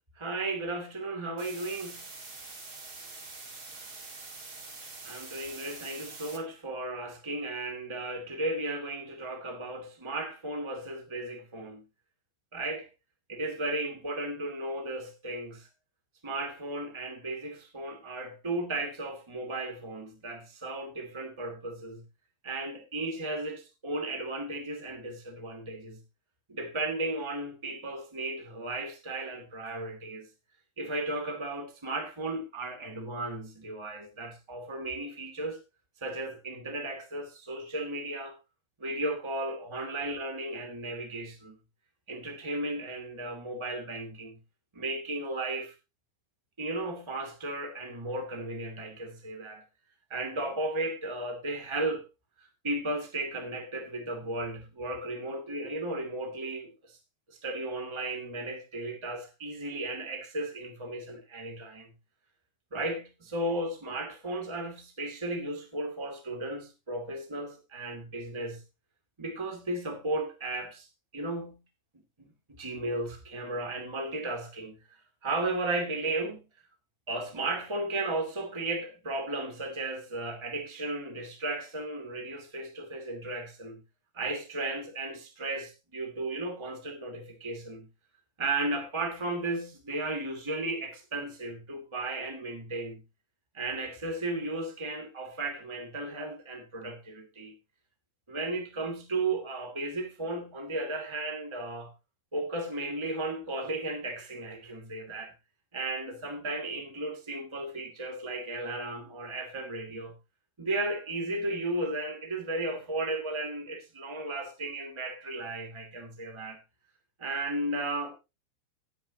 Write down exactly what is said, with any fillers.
Hi, good afternoon. How are you doing? I'm doing great. Thank you so much for asking. And uh, today we are going to talk about smartphone versus basic phone, right? It is very important to know these things. Smartphone and basic phone are two types of mobile phones that serve different purposes, and each has its own advantages and disadvantages depending on people's need, lifestyle, and priorities. If I talk about smartphone, are advanced device that offer many features such as internet access, social media, video call, online learning, and navigation, entertainment, and uh, mobile banking, making life you know faster and more convenient, I can say that. And top of it, uh, they help people stay connected with the world, work remotely you know remotely, s- study online, manage daily tasks easily, and access information anytime, right? So smartphones are especially useful for students, professionals, and business because they support apps, you know Gmails, camera, and multitasking. However, I believe a smartphone can also create problems such as uh, addiction, distraction, reduced face-to-face interaction, eye strains, and stress due to you know constant notification. And apart from this, they are usually expensive to buy and maintain, and excessive use can affect mental health and productivity. When it comes to uh, basic phone, on the other hand, uh, focus mainly on calling and texting, I can say that, and sometimes include simple features like alarm or F M radio. They are easy to use and it is very affordable and it's long lasting in battery life, I can say that. And uh,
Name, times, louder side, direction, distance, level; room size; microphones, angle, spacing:
voice 1, 0.2-2.1 5.0-11.8 12.5-12.9 13.3-15.7 16.2-22.0 22.4-26.0 26.5-30.3 30.8-35.6 36.0-38.4 38.8-41.5 42.1-44.4 44.7-45.7 46.6-49.6 50.1-52.1 52.6-56.9 57.3-61.9 62.7-68.6 69.2-70.9 71.1-71.6 72.2-72.3 72.6-74.7 75.2-76.4 77.1-83.8 84.1-87.9 88.4-93.0 93.5-97.5 98.3-101.9 102.3-105.3 105.7-110.1 110.6-116.6 117.2-118.1, right 2 dB, 20° right, 0.6 m, -35 dB
sound 1, 1.4-6.4, right 3 dB, 50° right, 1.1 m, -45 dB
17.5 x 7.9 x 2.8 m
omnidirectional pair, 5.4 m